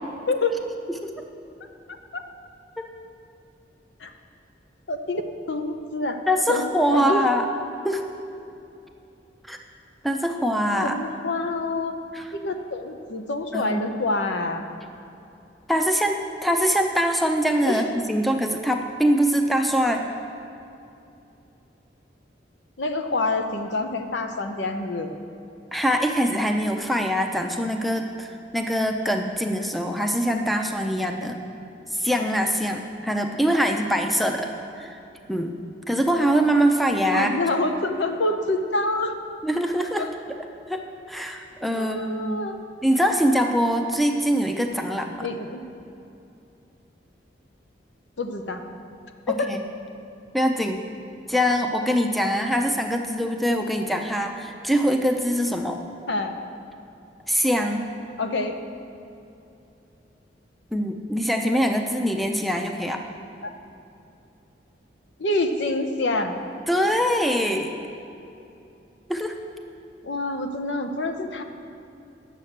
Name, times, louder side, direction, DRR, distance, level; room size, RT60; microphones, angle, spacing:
voice 1, 4.9-5.2 5.5-6.2 6.5-7.3 10.8-12.0 12.3-14.7 17.6-17.8 22.8-25.1 37.1-39.1 40.0-40.1 41.7-42.5 45.2-45.6 48.2-48.6 49.3-49.5 56.1-56.4 58.2-58.6 63.4-63.5 65.2-66.4 70.0-71.4, left 2 dB, 75° left, 6 dB, 0.8 m, -26 dB
voice 2, 6.3-7.5 7.8-8.0 9.5-9.6 10.0-11.0 12.1-12.3 13.5-13.8 15.7-20.1 25.7-31.4 31.9-34.5 34.8-35.0 35.3-35.6 35.9-37.4 39.4-40.1 40.7-40.8 41.1-42.4 42.8-45.3 49.3-49.6 50.3-50.8 51.3-55.8 57.3-57.9 60.7-63.0 66.7-67.7 69.1-69.4, equal, ahead, 3 dB, 0.5 m, -23 dB
10.0 x 7.4 x 6.6 m, 2.8 s
head